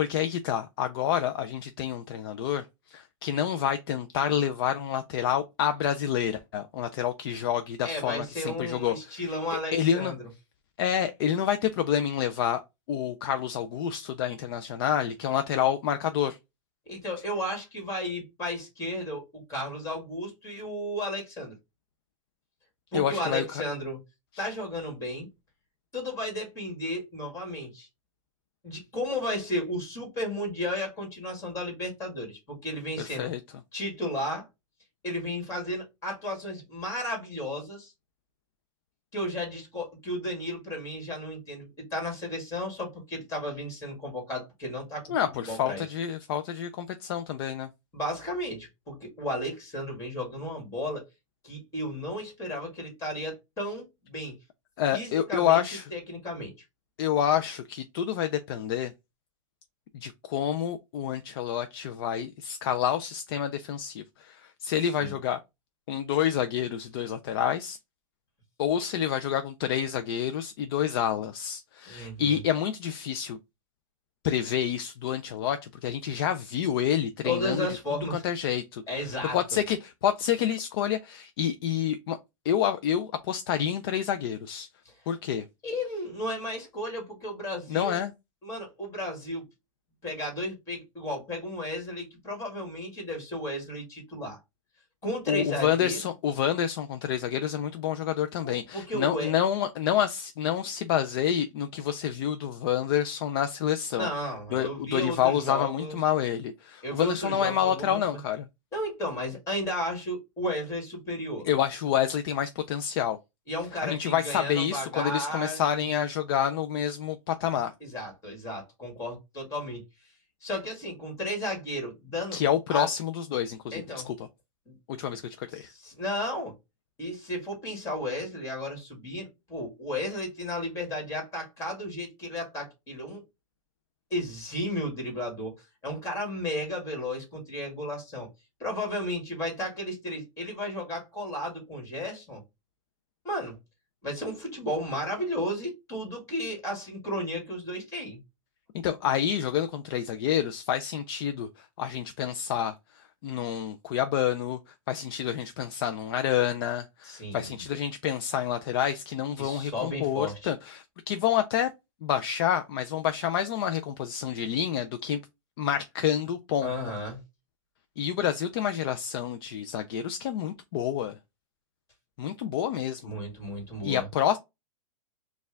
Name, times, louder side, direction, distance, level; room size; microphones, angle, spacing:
voice 1, 0.0-10.1 10.8-12.6 12.9-16.4 22.9-23.6 33.0-33.4 45.1-47.7 54.8-55.9 57.0-58.9 59.9-65.4 65.9-67.8 68.6-73.4 74.2-77.7 78.1-78.8 79.3-82.2 82.4-84.7 85.1-85.4 87.7-88.1 95.3-104.1 104.5-108.5 111.4-113.2 113.8-117.7 122.3-124.1 124.9-125.7 148.8-161.7 162.0-165.2 165.6-166.7 168.0-171.2 172.2-173.2 173.8-174.4, left 10 dB, 45° left, 0.4 m, -28 dB
voice 2, 7.8-10.2 16.9-21.5 22.9-24.0 24.4-25.3 25.9-27.9 28.6-33.3 33.7-34.5 35.0-37.9 39.1-45.1 45.4-45.8 47.9-51.1 51.4-54.4 54.9-55.6 55.9-56.5 65.0-65.2 71.9-72.4 77.2-78.2 78.9-79.4 84.8-84.9 85.6-88.0 88.4-89.5 90.0-94.4 95.0-96.0 98.4-99.3 104.0-106.0 106.8-108.2 108.7-111.5 113.5-115.8 117.5-119.8 120.4-122.4 122.7-122.9 123.7-124.1 124.6-124.7 125.5-126.5 127.0-133.2 134.1-138.3 138.6-142.4 143.2-143.6 144.0-148.2 157.0-157.6 159.4-160.5 166.6-167.2 173.0-174.0, left 1 dB, 15° left, 1.8 m, -34 dB
4.4 x 2.4 x 3.3 m
hypercardioid pair, 155°, 17 cm